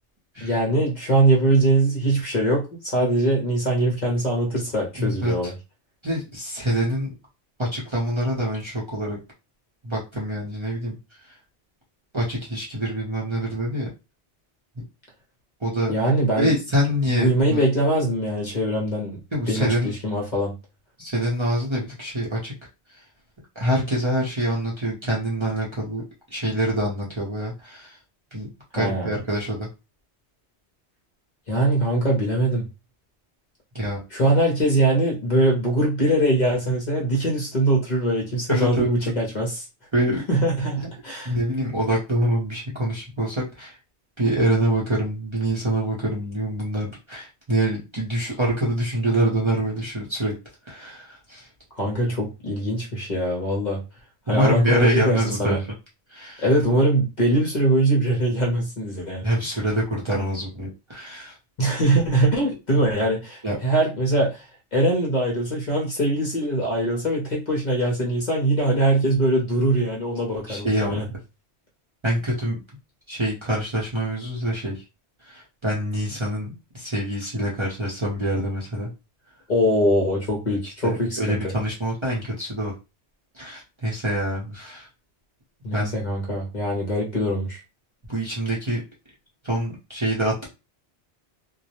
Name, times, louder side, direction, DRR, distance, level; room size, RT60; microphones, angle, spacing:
voice 1, 0.4-5.5 15.9-16.5 17.2-19.2 19.5-20.5 28.8-29.1 31.5-32.7 34.1-39.6 40.3-41.4 51.8-53.8 54.3-55.6 56.4-59.3 61.6-64.5 64.7-71.0 79.5-81.5 85.6-87.6, right 1 dB, 45° left, -1 dB, 0.7 m, -22 dB
voice 2, 5.0-5.5 6.0-7.1 7.6-9.2 9.8-11.4 12.1-13.9 15.6-15.9 16.4-17.6 19.3-19.9 21.0-22.5 22.9-23.0 23.5-26.0 26.3-28.0 28.3-28.5 28.7-29.7 33.7-34.0 38.5-38.9 39.9-40.2 40.8-40.9 41.2-43.8 44.2-50.3 50.7-51.5 54.3-55.6 56.1-56.4 59.2-61.4 63.4-63.6 70.5-71.0 72.0-72.6 73.1-74.9 75.2-78.9 80.6-82.7 83.3-84.9 85.7-85.9 88.1-88.8 89.4-90.5, right 1 dB, 30° right, -5 dB, 0.6 m, -25 dB
2.3 x 2.0 x 2.8 m, 0.27 s
omnidirectional pair, 1.2 m